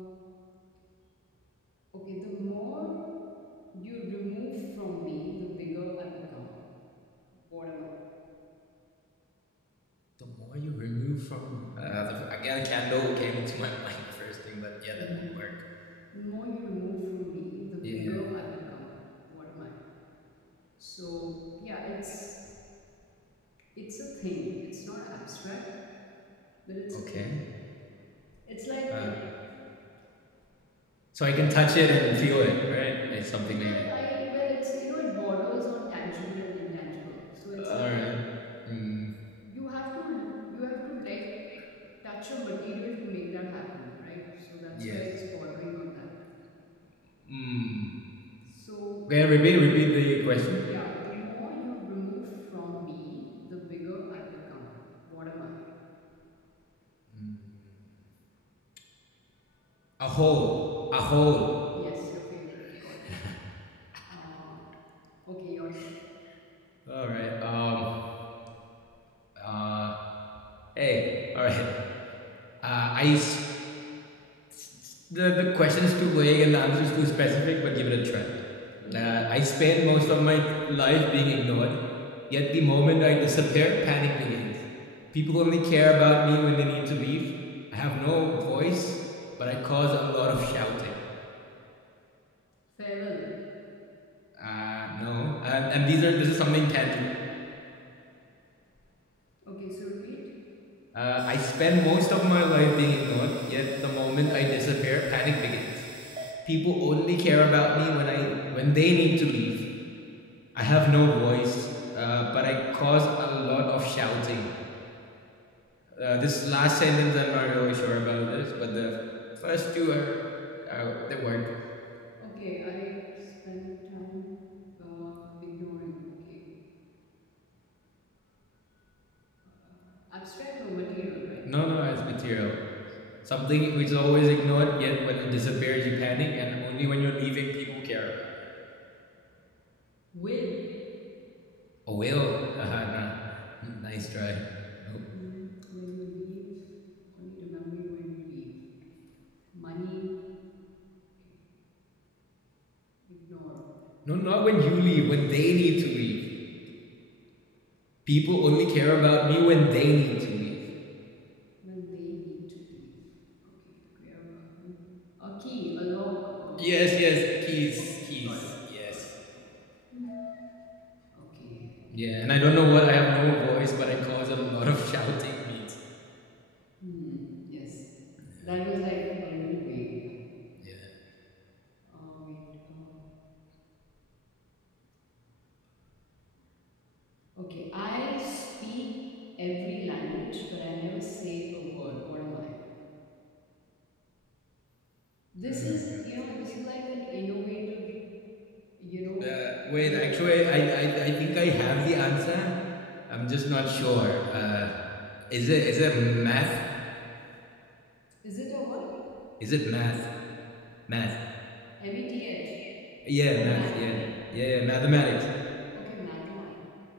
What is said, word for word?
Okay, the more you remove from me, the bigger I become. Whatever. The more you remove from, uh, the, again, candle came into my mind first thing, but yeah, that would work. The more you remove from me, the Yeah. bigger I become. What am I? So yeah, it's it's a thing. It's not abstract, but it's a thing. Okay. It's like Uh, so I can touch it and feel it, right? It's something well, like. I well, it's you know it borders on tangible and intangible. So it's All like right. Mm, you have to you have to like touch a material to make that happen, right? So that's why yes. it's bordering on that. Mm. So Okay, repeat, repeat the question. yeah, the more you remove from me, the bigger I become. What am I? Mm. A hole. A hole. Yes, your favorite. Got it. Uh, okay, your turn. All right. Um. Uh. Hey. All right. Uh, I. s- The the question is too vague and the answer is too specific, but give it a try. Uh, I spend most of my life being ignored. Yet the moment I disappear, panic begins. People only care about me when they need to leave. I have no voice, but I cause a lot of shouting. Farewell. Uh, no. And, and these are this is something tangible. Okay, so repeat. Uh, I spend most of my life being ignored, yet the moment I disappear, panic begins. People only care about me when I when they need to leave. I have no voice, uh, but I cause a lot of shouting. Uh, this last sentence I'm not really sure about this, but the first two are, are they work. Okay, I spend time uh, ignoring. Okay. Uh, abstract or material, right? No, no, it's material. Something which is always ignored, yet when it disappears, you panic, and only when you're leaving, people care about it. Will. A will? Haha, nah. Nice try. Nope. Mm, when you leave, only remember you when you leave. Money. Okay. Ignore. No, not when you leave, when they need to leave. People only care about me when they need to leave. When they need to leave. Okay, care about me. A key, a lock. Or Yes, yes, keys, got keys. it, got Yes. it. Okay. Yeah, and I don't know what I have no voice, but I cause a lot of shouting means. Hmm. Yes. That was like a little vague. Yeah. Uh, wait. Uh, okay. I speak every language, but I never say a word. What am I? This is, Mm. you know, this is like an innovative, you know, Uh, wait, way. actually, I, I, I think I have the answer. I'm just not sure. Uh, is it is it math? Is it a what? Is it math? Math. M E T H. Yeah, math. Math. Yeah, yeah, yeah, mathematics. Okay, mathematics.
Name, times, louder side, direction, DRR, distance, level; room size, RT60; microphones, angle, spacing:
voice 1, 1.9-3.0 3.7-6.6 7.3-7.9 14.9-15.3 16.1-18.9 19.2-19.7 20.8-22.3 23.8-25.6 26.6-27.3 28.4-29.2 33.0-38.0 39.5-41.2 42.0-46.1 48.5-49.1 50.6-54.7 55.0-55.5 60.2-60.3 61.7-63.1 64.1-64.6 65.2-65.9 78.9-79.1 92.8-93.3 99.4-100.2 122.2-124.3 124.7-126.4 129.4-131.5 140.1-140.6 145.0-146.5 147.1-148.5 149.5-150.1 151.2-151.4 153.0-153.7 161.6-162.9 163.4-164.8 165.2-166.7 167.8-167.9 168.2-168.5 168.9-169.4 171.1-172.1 176.8-177.8 178.4-180.1 181.8-183.0 187.3-188.9 189.4-192.5 195.3-198.0 198.8-199.3 199.8-200.5 208.2-208.9 211.8-212.6 213.4-213.7 215.7-216.6, left 1 dB, 75° left, -3 dB, 1.4 m, -37 dB
voice 2, 10.3-15.5 17.8-18.2 26.9-27.4 28.9-29.1 31.2-33.9 37.6-38.2 38.7-39.1 41.6-41.7 44.7-45.0 47.3-47.9 49.1-50.7 57.1-57.4 60.0-60.5 60.9-61.5 62.8-63.3 65.7-65.8 66.9-67.9 69.4-69.9 70.8-71.0 71.3-71.6 72.6-73.4 74.6-78.3 78.8-81.8 82.3-84.5 85.1-87.3 87.7-89.0 89.4-91.0 94.4-97.1 100.9-105.7 106.5-109.5 110.5-111.7 111.9-114.5 116.0-118.9 119.4-120.2 120.7-121.4 131.5-132.6 133.3-138.3 141.9-143.2 143.6-144.4 144.8-145.0 154.1-156.2 158.1-160.6 166.6-168.3 168.7-169.1 169.9-170.3 171.9-175.7 178.4-178.6 180.6-180.9 195.4-196.0 199.2-202.6 203.1-204.8 205.3-206.5 209.4-210.0 210.9-211.1 212.6-212.7 213.1-214.0 214.3-215.2, left 2 dB, 45° left, 2 dB, 0.8 m, -25 dB
sound 1, 101.2-106.3, right 2 dB, 25° right, 0.7 m, -42 dB
7.2 x 6.6 x 4.8 m, 2.7 s
head